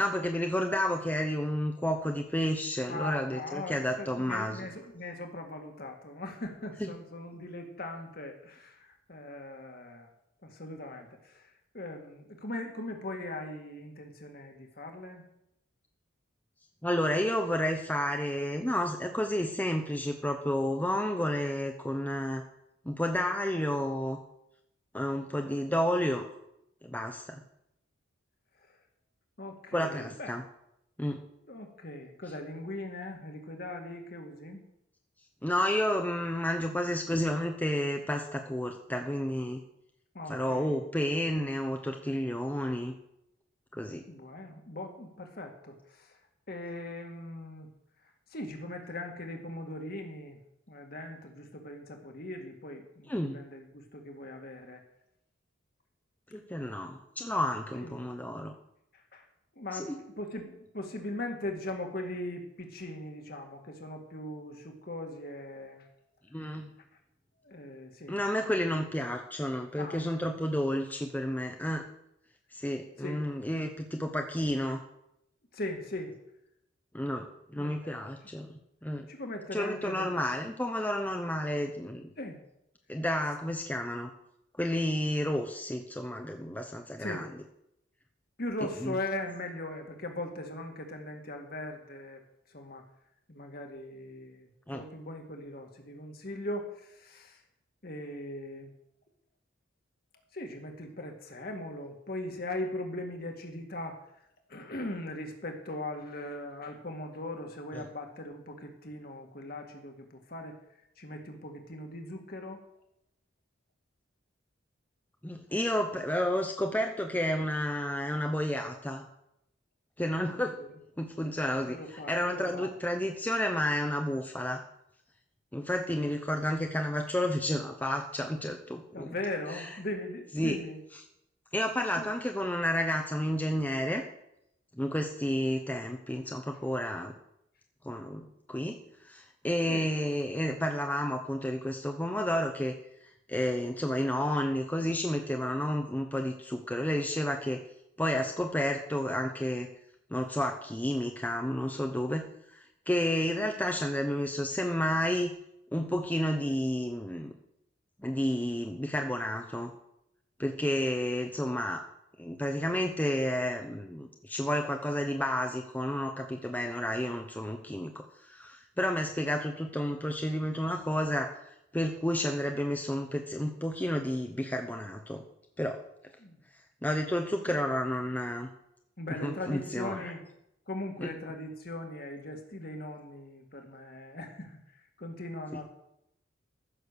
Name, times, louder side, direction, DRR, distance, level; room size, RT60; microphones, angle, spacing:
voice 1, 0.0-4.6 6.8-6.9 16.8-22.4 22.8-24.2 24.9-26.2 26.8-27.4 29.7-30.4 31.0-31.2 35.4-39.6 40.3-42.9 43.7-44.0 53.1-53.4 56.3-58.5 59.7-60.0 66.3-66.7 68.1-71.9 72.5-74.8 76.9-78.5 78.8-79.1 79.5-82.1 82.9-84.1 84.6-87.3 88.8-88.9 94.7-94.8 107.7-107.8 115.2-119.0 120.0-120.6 121.0-121.8 122.1-124.6 125.5-129.1 129.5-129.7 130.4-130.6 131.5-134.0 134.8-137.1 137.8-138.8 139.0-142.7 143.3-147.6 148.0-149.7 150.1-155.3 155.7-157.3 158.0-159.7 160.4-161.9 162.2-171.3 171.7-175.3 175.6-175.8 176.8-178.5 179.2-180.0 181.0-181.1, left 1 dB, 10° left, 3 dB, 0.8 m, -31 dB
voice 2, 2.9-10.1 10.4-15.2 28.7-28.8 29.4-30.4 31.3-34.6 40.1-40.8 44.1-46.2 46.5-47.7 48.3-50.4 50.7-54.8 57.8-58.0 58.9-59.3 59.5-65.9 67.4-68.2 69.8-70.3 73.0-73.3 75.5-76.2 77.5-78.1 79.1-80.1 82.2-82.4 87.0-87.3 88.4-92.2 92.5-92.8 93.3-97.4 97.8-98.7 100.3-104.1 104.5-110.6 111.0-112.7 120.6-120.7 121.7-122.7 128.9-130.8 131.9-132.1 139.7-139.9 176.2-176.4 177.4-177.5 179.0-180.2 180.7-185.6, left 1 dB, 50° left, 4 dB, 1.9 m, -40 dB
14.5 x 6.6 x 6.7 m, 0.80 s
head